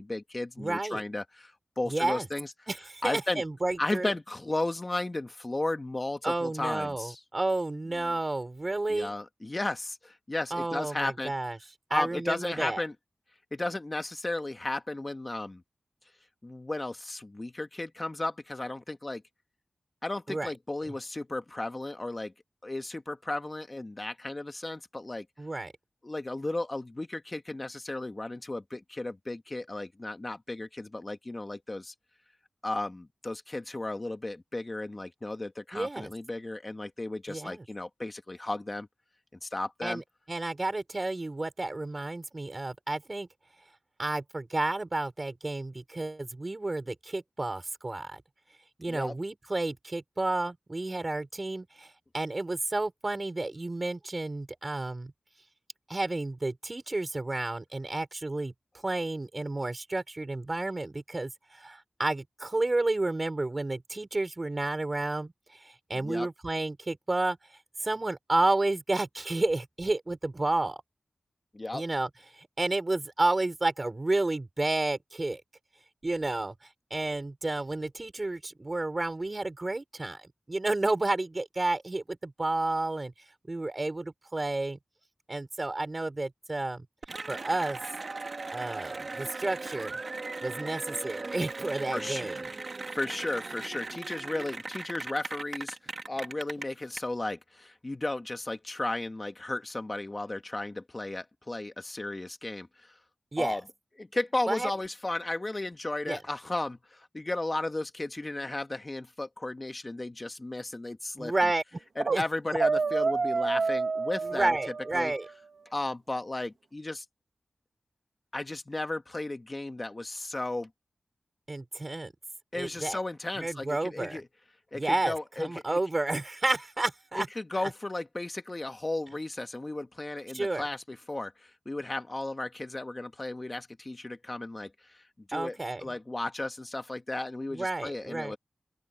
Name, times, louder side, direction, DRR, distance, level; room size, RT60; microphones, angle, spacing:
voice 1, 0.0-2.5 3.0-3.4 3.8-7.2 7.9-8.2 8.9-11.3 11.9-12.9 13.5-15.6 16.4-19.2 20.0-22.3 22.6-25.3 26.0-31.9 32.6-38.9 39.4-40.0 48.9-49.2 65.9-66.3 71.5-71.8 91.9-92.3 92.6-95.8 96.1-102.9 103.4-103.6 104.0-111.5 112.0-114.6 114.9-115.1 115.7-117.1 118.3-120.7 122.5-124.2 124.7-125.8 127.1-138.4, left 2 dB, 30° left, 1.9 m, -34 dB
voice 2, 0.6-1.0 1.9-2.3 2.7-4.1 6.2-9.2 10.5-11.6 11.9-12.8 20.3-20.5 25.4-25.7 35.7-36.1 37.3-37.6 39.8-40.0 40.3-43.3 44.0-48.2 48.8-55.1 55.9-58.5 58.8-67.4 67.8-70.8 71.7-72.1 72.4-75.4 76.0-76.5 76.9-83.1 83.5-84.8 85.3-86.9 87.3-87.8 88.5-89.9 90.4-92.4 103.3-103.6 104.5-104.7 106.1-106.2 111.2-111.6 112.1-112.2 114.2-115.3 121.5-122.1 122.5-123.0 123.4-124.2 124.7-127.3 127.6-127.7 130.3-130.6 135.3-135.8 137.5-138.3, right 2 dB, 30° right, 5.5 m, -31 dB
Cheering / Applause, 87.0-97.0, right 3 dB, 50° right, 2.2 m, -38 dB
sound 1, 111.7-112.2 112.5-115.3, right 4 dB, 70° right, 1.9 m, -28 dB
open air
wide cardioid pair, 90°, 0 cm